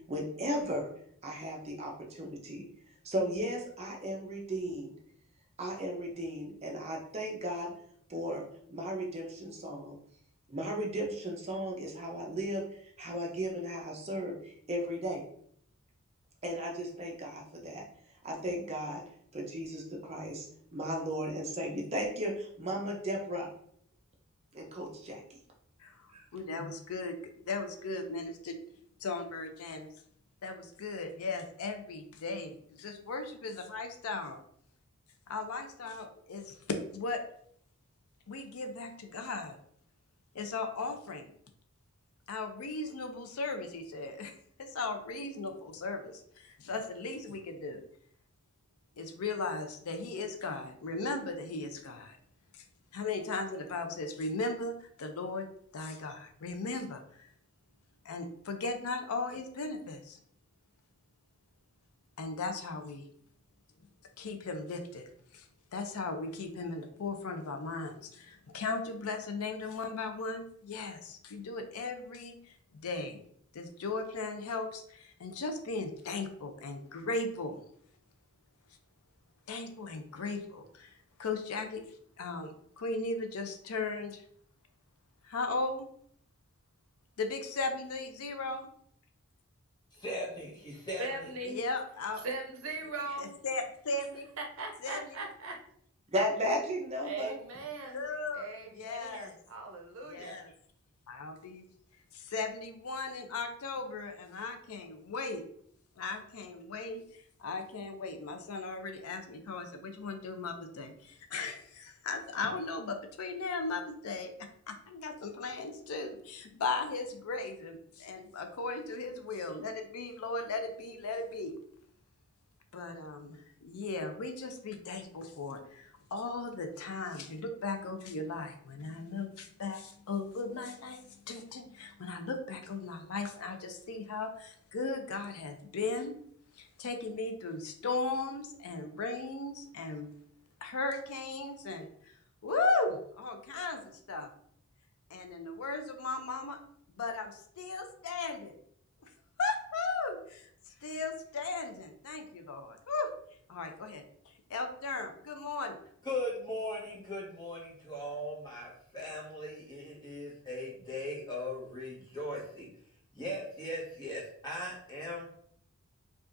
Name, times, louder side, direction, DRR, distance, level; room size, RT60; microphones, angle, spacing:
voice 1, 0.1-0.9 1.2-2.7 3.0-5.0 5.6-7.7 8.1-10.0 10.5-15.2 16.4-17.8 18.2-19.0 19.3-20.5 20.7-23.5 24.5-25.4 26.1-26.2 96.1-97.3, equal, 30° right, 0 dB, 0.7 m, -35 dB
voice 2, 25.8-27.2 27.4-28.6 29.0-29.9 30.4-34.4 35.3-36.5 36.9-37.2 38.3-39.6 40.3-41.3 42.3-44.3 44.6-47.8 49.0-52.2 52.5-52.6 52.9-55.5 55.7-57.3 58.0-60.2 62.2-63.0 64.2-65.5 65.7-73.2 73.5-77.6 79.5-81.8 82.2-84.2 85.2-85.9 87.2-88.7 91.4-92.2 93.2-94.3 94.8-95.2 97.9-98.5 98.7-99.4 100.1-100.5 101.1-101.7 102.1-105.4 106.0-107.0 107.4-121.5 122.7-136.2 136.5-140.1 140.6-141.9 142.4-144.3 145.1-146.6 147.0-148.5 149.4-150.5 150.8-153.1 153.5-154.0 154.5-155.8, left 3 dB, 80° left, 7 dB, 0.5 m, -37 dB
voice 3, 89.9-91.3 156.0-162.7 163.1-165.2, left 1 dB, 20° left, -4 dB, 1.1 m, -39 dB
voice 4, 91.0-91.7 92.2-93.3 94.4-95.6 97.0-98.0 98.3-100.4, right 2 dB, 65° right, 2 dB, 0.7 m, -40 dB
4.7 x 2.4 x 2.6 m, 0.64 s
head